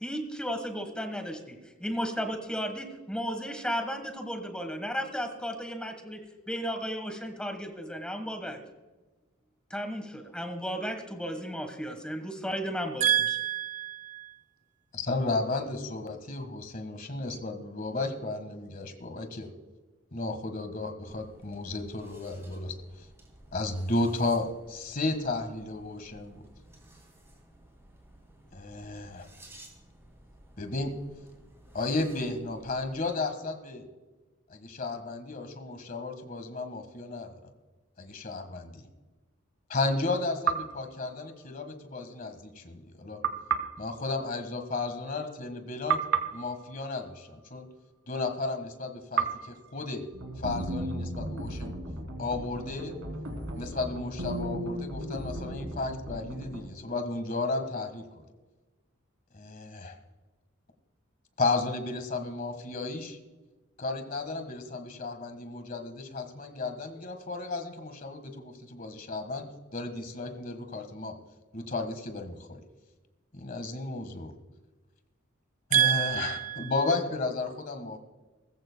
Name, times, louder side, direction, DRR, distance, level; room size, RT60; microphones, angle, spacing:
voice 1, 0.0-8.6 9.7-13.1, equal, 5° left, 6 dB, 1.3 m, -34 dB
voice 2, 13.0-14.4 75.7-76.7, right 11 dB, 35° right, 13 dB, 0.6 m, -27 dB
voice 3, 14.9-19.5 20.1-22.7 23.5-26.4 28.5-29.3 30.6-30.9 31.7-33.8 34.5-37.3 38.0-38.9 39.7-43.2 43.8-46.0 46.3-47.7 48.1-50.0 50.4-51.7 52.2-52.9 53.5-58.0 59.3-60.0 61.4-63.2 63.8-69.4 69.7-71.1 71.5-72.6 73.3-74.3 75.7-78.0, left 3 dB, 40° left, 7 dB, 1.5 m, -33 dB
sound 1, 21.1-33.0, right 1 dB, 10° right, 3.2 m, -55 dB
sound 2, 40.4-41.8 43.2-45.5 45.9-48.2 49.2-51.0, right 8 dB, 55° right, 1.0 m, -34 dB
sound 3, 50.1-56.6, equal, 85° right, 3.0 m, -36 dB
20.5 x 14.0 x 2.2 m, 1.2 s
head